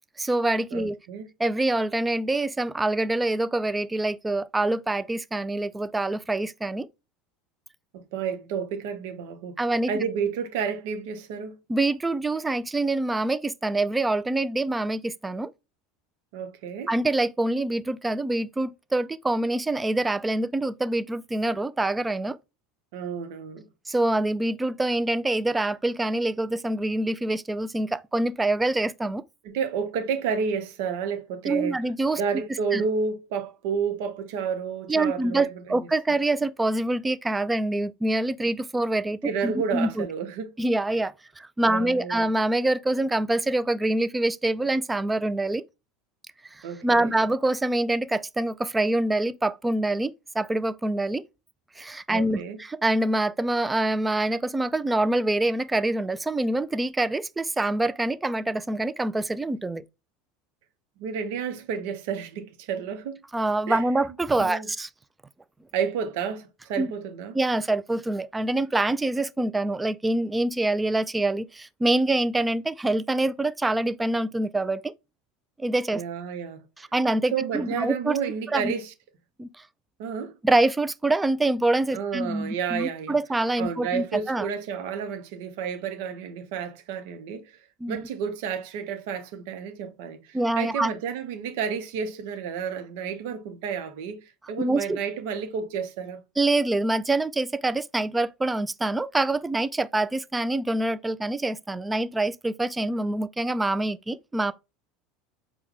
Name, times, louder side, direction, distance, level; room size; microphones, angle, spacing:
voice 1, 0.2-1.0 1.4-6.9 9.6-10.0 11.7-15.5 16.9-22.4 23.9-29.2 31.5-32.2 32.7-32.8 34.9-40.1 40.6-45.6 46.5-51.2 51.8-59.8 63.3-64.9 66.8-66.9 67.3-74.9 75.6-76.0 76.8-78.2 78.5-78.7 79.4-79.5 80.4-84.5 87.8-88.0 90.3-90.9 94.6-95.0 96.4-104.5, right 2 dB, 15° right, 0.4 m, -25 dB
voice 2, 0.7-1.3 7.9-9.6 9.9-11.6 16.3-16.9 22.9-23.7 29.4-31.8 32.2-35.8 39.2-40.5 41.6-42.3 46.6-47.1 52.1-52.6 61.0-63.2 63.7-63.8 64.4-64.7 65.7-67.4 75.9-76.6 77.3-78.9 80.0-80.3 81.9-83.2 83.6-87.6 87.9-96.2, right 6 dB, 70° right, 0.8 m, -31 dB
4.6 x 2.2 x 3.5 m
hypercardioid pair, 90°, 0 cm